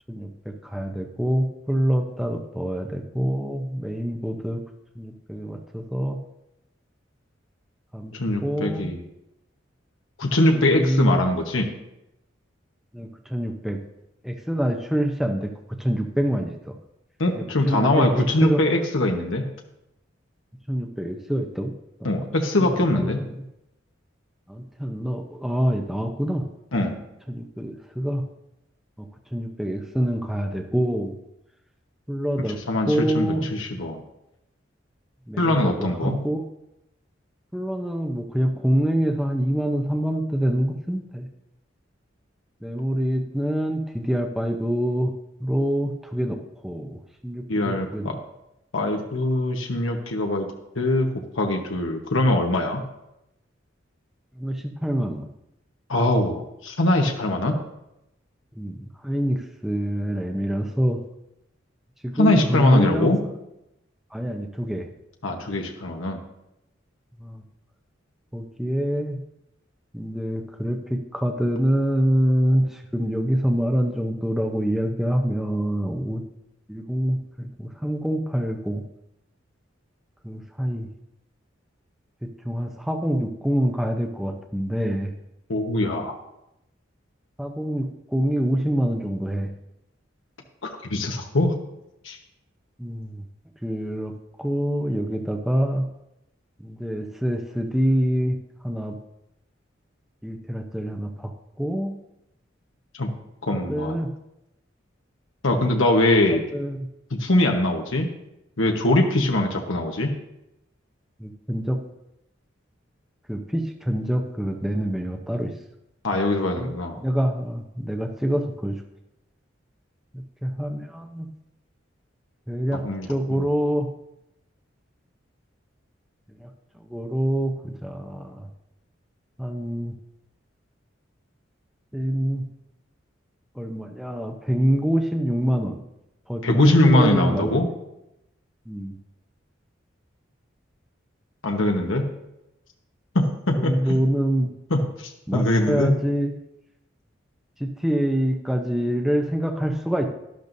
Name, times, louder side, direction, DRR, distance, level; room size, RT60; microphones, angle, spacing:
voice 1, 0.1-4.6 5.0-6.2 7.9-8.1 8.4-8.9 10.2-11.2 12.9-13.8 14.2-15.5 15.8-16.7 17.3-18.6 20.7-22.3 22.6-23.4 24.5-26.5 27.3-28.2 29.0-31.2 32.1-33.5 35.3-36.4 37.5-41.3 42.6-45.1 45.4-48.1 54.3-55.3 58.5-61.0 62.0-63.1 64.1-64.9 67.2-67.4 68.3-69.2 69.9-76.2 76.7-78.8 80.2-80.9 82.2-85.1 87.4-89.5 92.8-93.2 93.6-95.9 96.6-98.4 98.6-99.0 100.2-101.9 103.5-104.1 106.5-106.9 111.2-111.8 113.3-115.5 116.5-116.7 117.0-118.8 120.1-121.3 122.5-123.9 126.4-126.5 126.8-128.5 129.4-129.9 131.9-132.5 133.5-135.8 136.3-137.6 138.7-139.0 143.6-144.5 145.3-146.3 147.6-150.1, equal, ahead, 2 dB, 0.7 m, -26 dB
voice 2, 8.1-9.0 10.2-11.7 17.2-19.4 22.0-23.2 26.7-27.0 32.7-34.0 35.4-36.2 47.5-48.2 48.7-50.5 50.7-51.1 51.3-52.8 55.9-57.6 62.2-63.2 65.2-66.2 85.5-86.2 90.6-91.5 92.0-92.2 103.0-103.1 103.4-104.0 105.4-106.4 107.1-108.1 108.6-110.2 116.0-117.0 122.8-123.1 136.4-137.7 141.4-142.1 143.1-144.0 144.7-145.9, left 1 dB, 90° left, 2 dB, 1.1 m, -22 dB
12.0 x 12.0 x 2.7 m, 0.87 s
head